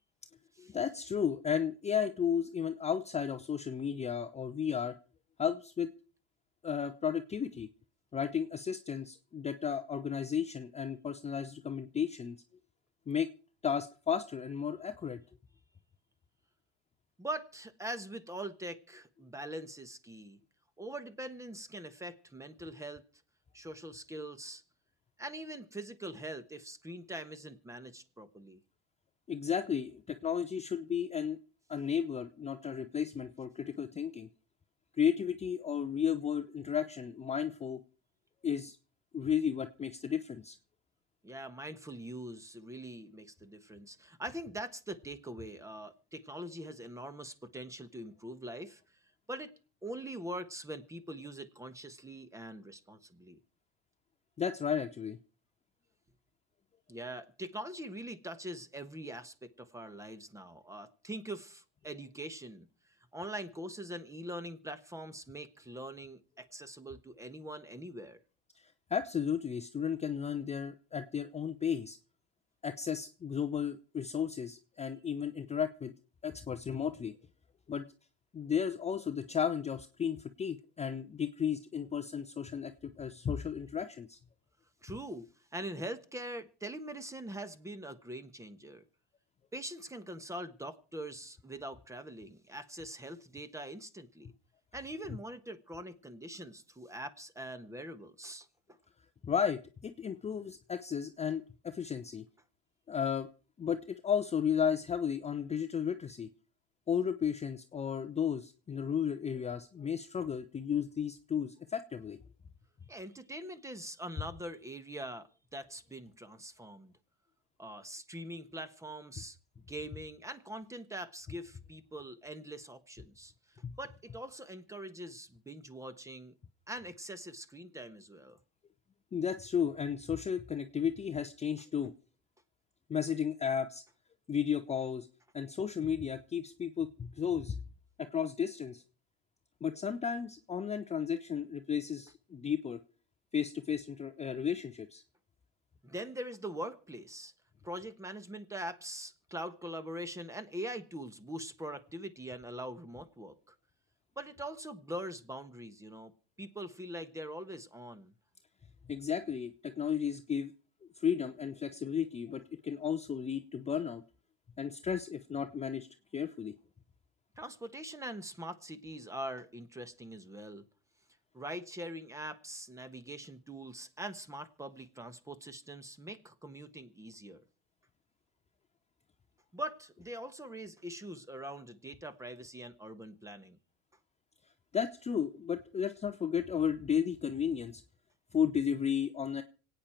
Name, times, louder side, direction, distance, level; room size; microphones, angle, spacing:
voice 1, 0.6-5.0 5.4-5.9 6.6-7.7 8.1-12.4 13.1-13.3 13.6-15.2 29.3-31.4 31.7-34.3 35.0-37.8 38.4-38.8 39.1-40.6 54.4-55.2 68.6-72.0 72.6-75.9 76.2-77.1 77.7-77.8 78.3-84.2 99.3-102.2 102.9-103.3 103.6-106.3 106.9-112.2 123.6-123.7 129.1-131.9 132.9-133.8 134.3-135.1 135.3-137.6 138.0-138.8 139.6-142.8 143.3-145.0 158.9-160.5 161.0-164.0 164.6-165.9 166.1-166.5 184.7-187.8 188.3-189.4, left 8 dB, 20° left, 0.6 m, -33 dB
voice 2, 17.2-20.4 20.8-23.0 23.5-24.6 25.2-28.6 41.2-48.8 49.3-49.5 49.8-53.4 56.9-62.7 63.1-68.2 74.8-74.9 84.8-88.8 89.5-94.3 94.7-98.5 112.9-116.9 117.6-119.4 119.7-126.4 126.7-128.4 145.8-147.3 147.6-153.5 154.2-156.1 156.4-158.1 167.4-170.6 171.3-177.4 179.5-183.6, right 1 dB, 10° right, 1.3 m, -43 dB
26.0 x 9.0 x 4.5 m
supercardioid pair, 115°, 35 cm